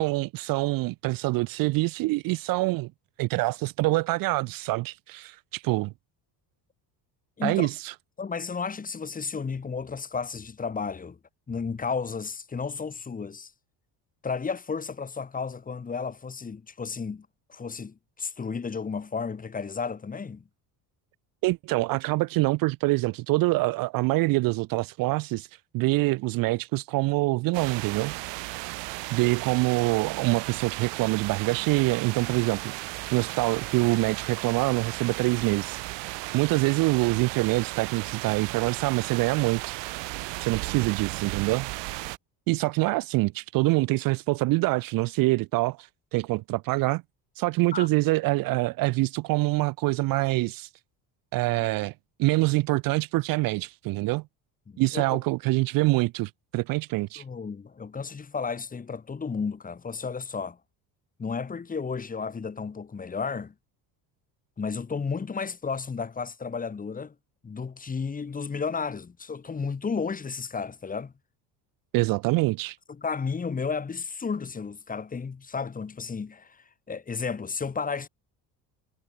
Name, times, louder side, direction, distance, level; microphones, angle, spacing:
voice 1, 0.0-2.9 3.2-5.9 7.4-7.9 21.4-25.5 25.7-28.1 29.1-32.7 33.1-35.8 36.3-39.8 40.4-41.7 42.5-47.0 47.4-50.7 51.3-51.9 52.2-54.2 54.8-57.2 71.9-72.8, right 21 dB, 55° right, 0.5 m, -25 dB
voice 2, 7.4-7.7 8.2-11.2 11.5-13.5 14.2-20.4 47.7-47.9 54.7-55.2 57.2-60.6 61.2-63.5 64.6-67.1 67.4-71.1 72.9-78.1, left 5 dB, 20° left, 2.5 m, -33 dB
sound 1, 27.5-42.2, right 25 dB, 80° right, 1.6 m, -35 dB
cardioid pair, 155°, 42 cm